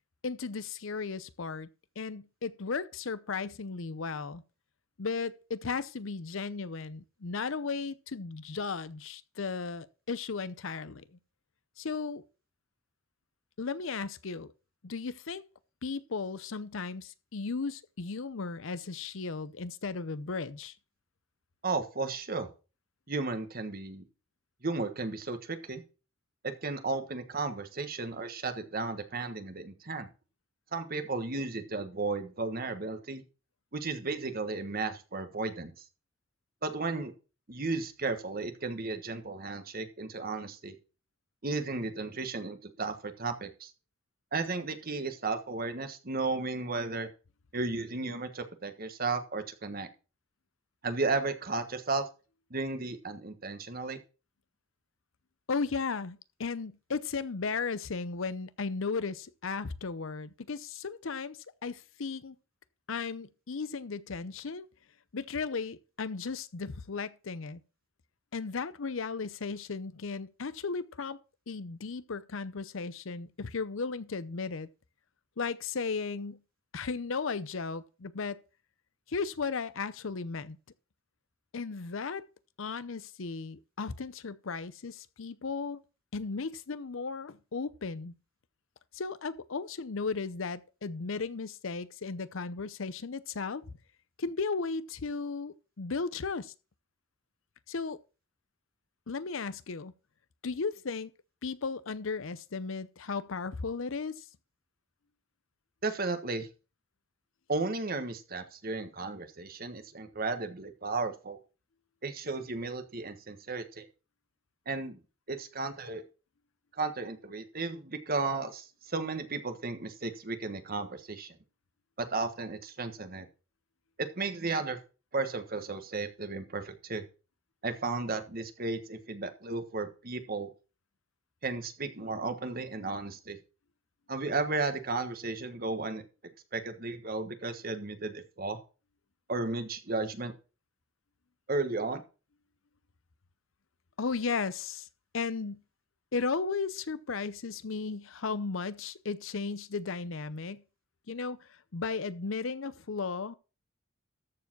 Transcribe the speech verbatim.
into the serious part, and it works surprisingly well. But it has to be genuine, not a way to judge the issue entirely. So let me ask you, do you think people sometimes use humor as a shield instead of a bridge? Oh, for sure. Human can be Humor can be so tricky. It can open a conversation or shut it down depending on the intent. Some people use it to avoid vulnerability, which is basically a mask for avoidance. But when used carefully, it can be a gentle handshake into honesty, easing the transition into tougher topics. I think the key is self awareness, knowing whether you're using humor to protect yourself or to connect. Have you ever caught yourself doing the unintentionally? Oh, yeah. And it's embarrassing when I notice afterward because sometimes I think I'm easing the tension, but really I'm just deflecting it. And that realization can actually prompt a deeper conversation if you're willing to admit it. Like saying, I know I joked, but here's what I actually meant. And that honesty often surprises people and makes them more open. So I've also noticed that admitting mistakes in the conversation itself can be a way to build trust. So let me ask you, do you think people underestimate how powerful it is? Definitely. Owning your missteps during conversation is incredibly powerful. It shows humility and sincerity. And it's counter counterintuitive because so many people think mistakes weaken a conversation, but often it strengthens it. It makes the other person feel so safe to be imperfect too. I found that this creates a feedback loop where people can speak more openly and honestly. Have you ever had a conversation go unexpectedly well because you admitted a flaw or misjudgment early on? Oh, yes. And it always surprises me how much it changed the dynamic. You know, by admitting a flaw,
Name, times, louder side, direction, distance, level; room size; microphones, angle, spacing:
voice 1, 0.2-1.7 2.0-4.4 5.0-11.2 11.8-12.2 13.6-14.5 14.8-15.4 15.8-20.7 55.5-62.4 62.9-64.7 65.1-67.6 68.3-71.2 71.5-74.7 75.4-76.4 76.7-78.4 79.1-80.6 81.5-82.2 82.6-85.8 86.1-88.1 88.9-93.6 94.2-96.5 97.7-98.0 99.1-99.9 100.4-101.1 101.4-104.2 144.0-144.9 145.1-145.6 146.1-150.6 151.1-153.3, left 4 dB, 70° left, 0.7 m, -35 dB
voice 2, 21.6-22.5 23.1-24.0 24.6-25.8 26.4-30.1 30.7-33.2 33.7-35.8 36.6-37.1 37.5-40.8 41.4-43.7 44.3-47.1 47.5-49.9 50.8-52.0 52.5-54.0 105.8-106.5 107.5-111.4 112.0-113.9 114.7-115.0 115.3-116.0 116.8-121.4 122.0-123.3 124.0-124.8 125.1-127.0 127.6-130.5 131.4-133.4 134.1-136.0 136.5-138.6 139.3-140.3 141.5-142.0, right 3 dB, 45° right, 1.3 m, -34 dB
13.5 x 4.8 x 6.1 m
head